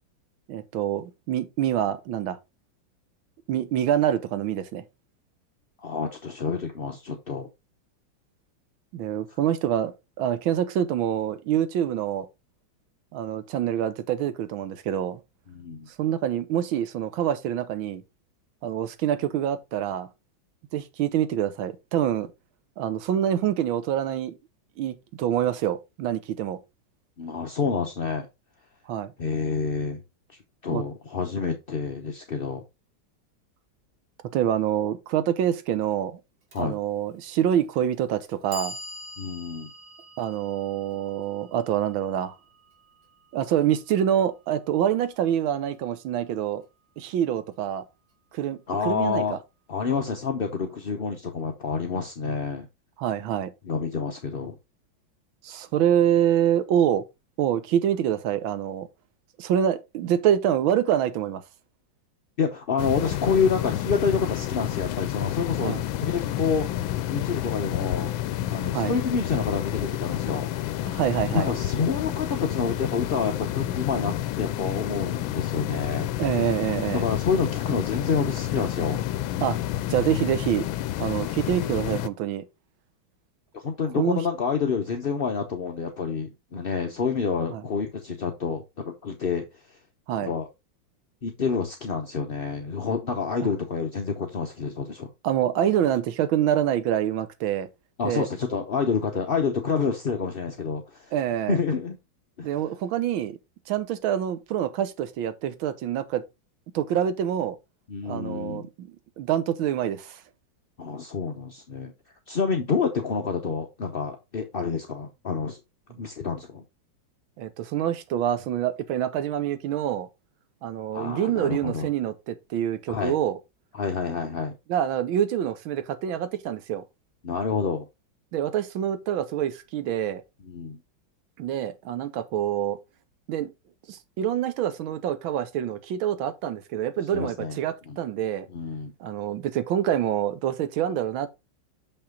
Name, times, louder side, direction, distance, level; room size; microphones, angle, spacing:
voice 1, 0.5-2.4 3.5-4.8 8.9-9.9 10.2-12.3 13.1-15.2 16.0-18.0 18.6-20.1 20.7-22.3 22.8-24.3 24.8-26.6 28.9-29.1 30.7-30.8 34.3-36.2 36.6-38.7 40.2-42.3 43.3-46.6 47.0-47.8 48.3-49.4 52.3-52.4 53.0-53.5 55.4-57.0 57.4-58.9 59.4-61.4 65.6-65.8 68.7-68.9 70.8-71.5 76.2-77.1 79.4-79.6 79.9-80.7 81.0-82.4 84.0-84.2 87.5-87.6 90.1-90.3 93.4-93.5 95.2-97.7 98.0-98.3 101.1-101.6 102.4-103.4 103.7-106.2 106.7-107.6 108.0-110.2 117.4-120.1 120.6-123.4 124.7-126.8 128.3-130.2 131.4-132.8 133.3-133.5 133.9-138.5 139.0-141.3, right 10 dB, 80° right, 1.6 m, -26 dB
voice 2, 5.8-7.5 15.5-15.9 27.2-28.3 29.2-30.0 30.6-32.6 36.5-36.8 39.2-39.7 48.7-49.4 49.7-52.7 53.6-54.5 62.4-65.7 66.0-66.9 67.1-68.1 68.5-70.5 71.3-76.1 76.9-79.0 83.5-89.8 90.2-90.5 91.2-95.1 98.0-101.1 101.5-102.0 102.4-102.6 107.9-108.7 110.8-111.9 112.3-115.6 116.0-116.6 120.9-121.9 122.9-123.1 123.7-124.5 127.2-127.9 130.4-130.8 137.1-137.6 137.9-138.0 138.5-138.9, left 5 dB, 50° left, 0.6 m, -28 dB
Clock, 36.5-36.6 37.6-37.7 38.2-44.3, equal, 55° right, 2.1 m, -44 dB
sound 1, 62.8-82.1, left 13 dB, 85° left, 1.4 m, -29 dB
6.7 x 5.7 x 3.7 m
omnidirectional pair, 2.2 m